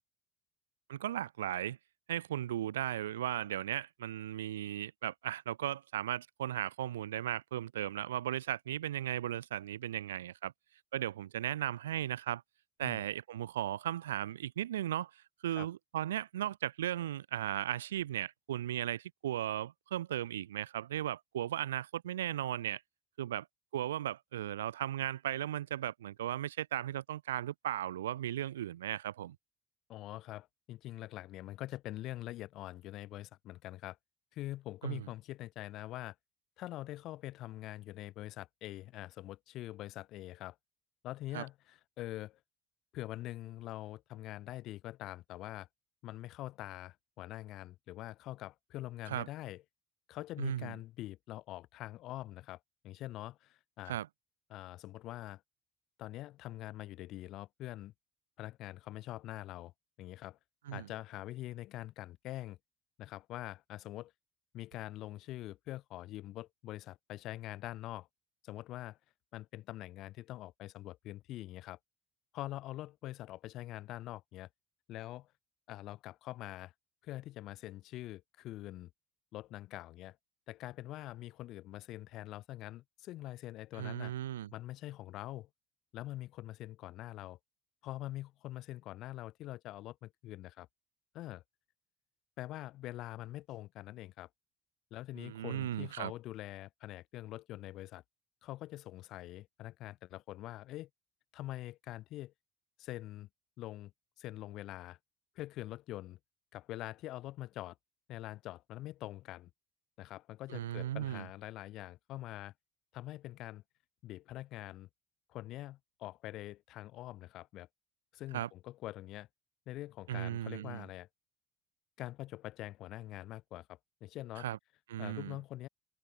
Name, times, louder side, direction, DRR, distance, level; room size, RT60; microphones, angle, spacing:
voice 1, 0.9-1.8 2.1-10.5 10.9-12.4 12.8-15.1 15.4-22.8 23.2-23.5 23.7-29.4 34.8-35.1 41.3-41.4 49.1-49.3 50.4-50.7 53.9-54.1 60.7-60.9 83.7-84.5 95.2-96.1 110.5-111.3 118.3-118.5 120.1-120.8 124.4-124.6 124.9-125.4, right 12 dB, 75° right, 0.4 m, -36 dB
voice 2, 29.9-34.0 34.3-36.1 36.6-40.6 41.0-42.4 42.9-45.7 46.0-49.6 50.1-54.0 54.5-55.4 56.0-57.9 58.4-59.7 60.0-60.4 60.7-62.6 63.0-64.1 64.5-68.1 68.4-69.0 69.3-71.8 72.3-74.5 74.9-75.3 75.7-76.7 77.0-78.9 79.3-80.2 80.5-84.1 84.5-85.5 85.9-87.4 87.8-90.7 91.1-91.4 92.4-94.3 94.9-98.0 98.4-100.9 101.3-102.3 102.8-103.3 103.6-103.9 104.2-105.0 105.3-106.2 106.5-107.8 108.1-109.5 110.0-112.5 112.9-113.6 114.0-114.9 115.3-117.7 118.1-119.3 119.7-121.1 122.0-124.5 125.0-125.7, left 15 dB, 55° left, 1.6 m, -44 dB
open air
figure-of-eight pair, 55°, 0 cm